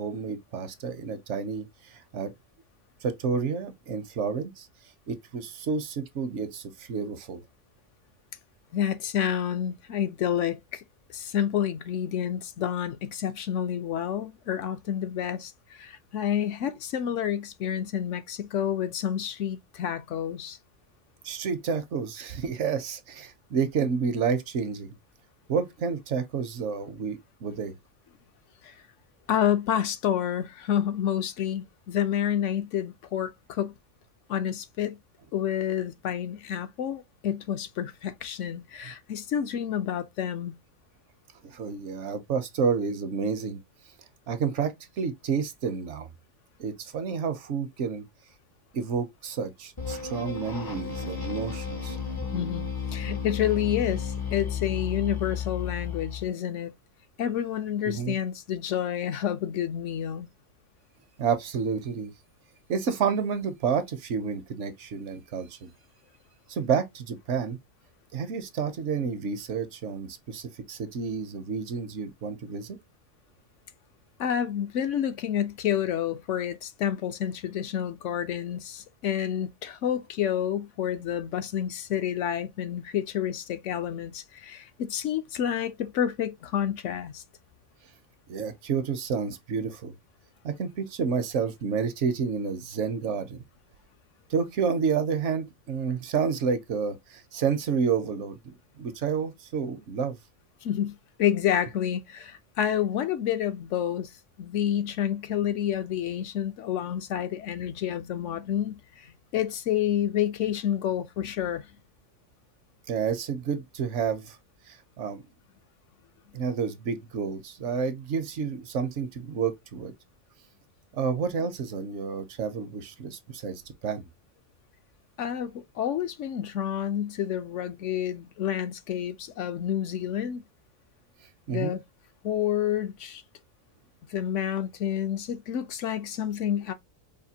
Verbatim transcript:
homemade pasta in a tiny uh, trattoria in Florence. It was so simple yet so flavorful. That sound idyllic. Simple ingredients done exceptionally well are often the best. I had a similar experience in Mexico with some street tacos. Street tacos, yes, they can be life changing. What kind of tacos uh, we were they? Al pastor, mostly. The marinated pork cooked on a spit with pineapple. It was perfection. I still dream about them. Oh yeah, al pastor is amazing. I can practically taste them now. It's funny how food can evoke such strong memories and emotions. Mhm. It really is. It's a universal language, isn't it? Everyone Hmm. understands the joy of a good meal. Absolutely. It's a fundamental part of human connection and culture. So, back to Japan, have you started any research on specific cities or regions you'd want to visit? I've been looking at Kyoto for its temples and traditional gardens, and Tokyo for the bustling city life and futuristic elements. It seems like the perfect contrast. Yeah, Kyoto sounds beautiful. I can picture myself meditating in a Zen garden. Tokyo, on the other hand, mm, sounds like a sensory overload, which I also love. Exactly. I want a bit of both the tranquility of the ancient alongside the energy of the modern. It's a vacation goal for sure. Yeah, it's a good to have um, you know, those big goals. Uh, it gives you something to work toward. Uh, what else is on your travel wish list besides Japan? I've always been drawn to the rugged landscapes of New Zealand, Hmm. the forged, the mountains. It looks like something else.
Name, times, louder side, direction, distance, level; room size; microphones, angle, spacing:
voice 1, 0.0-2.3 3.0-4.7 5.1-7.4 21.2-24.9 25.5-27.7 41.4-43.6 44.3-46.1 46.6-48.0 48.7-52.0 57.8-58.2 61.2-62.1 62.7-65.7 66.5-67.6 68.1-72.8 88.3-89.9 90.4-93.4 94.3-100.2 112.9-114.4 114.7-115.2 116.3-119.9 120.9-124.0 131.5-131.8, right 6 dB, 65° right, 1.0 m, -30 dB
voice 2, 8.7-10.8 11.1-20.6 28.6-28.7 29.3-33.7 34.3-35.0 35.3-40.6 52.3-56.7 57.2-60.3 74.2-87.2 100.6-104.1 104.4-111.7 125.2-130.4 131.5-131.8 132.2-133.2 134.1-136.7, left 10 dB, 70° left, 0.9 m, -29 dB
sound 1, 49.8-56.3, left 6 dB, 30° left, 0.4 m, -33 dB
5.0 x 2.6 x 2.7 m
omnidirectional pair, 1.4 m